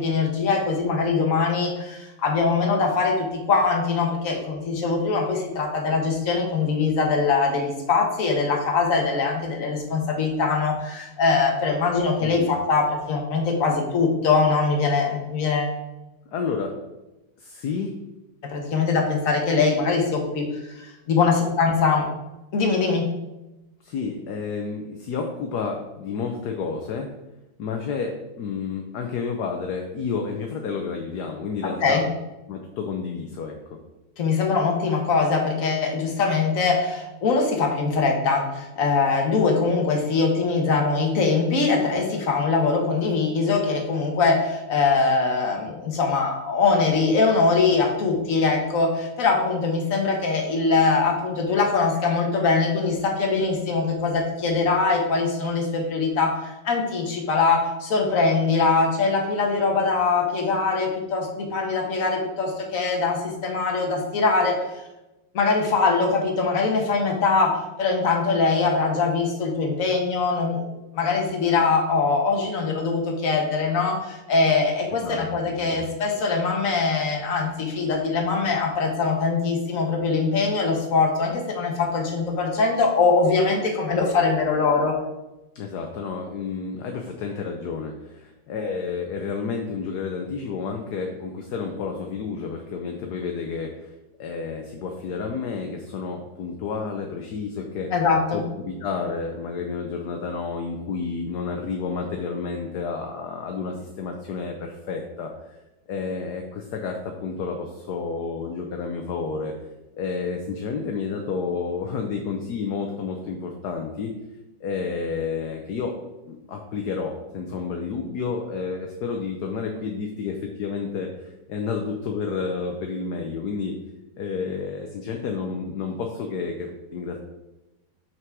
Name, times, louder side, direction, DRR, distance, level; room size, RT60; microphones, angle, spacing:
voice 1, 0.0-15.8 18.4-20.5 20.8-22.0 22.5-23.1 31.6-32.0 34.2-64.6 65.3-70.7 70.9-84.9 97.9-98.4, left 4 dB, 50° left, 1 dB, 1.6 m, -22 dB
voice 2, 12.2-12.5 16.3-16.7 17.4-17.9 23.8-27.1 27.6-32.0 32.5-33.8 75.0-75.8 85.5-93.9 94.2-97.9 98.3-105.6 105.9-109.5 110.0-114.1 114.6-115.9 116.3-123.7 124.2-127.2, left 5 dB, 65° left, 3 dB, 1.3 m, -30 dB
6.3 x 6.0 x 4.7 m, 0.99 s
omnidirectional pair, 2.0 m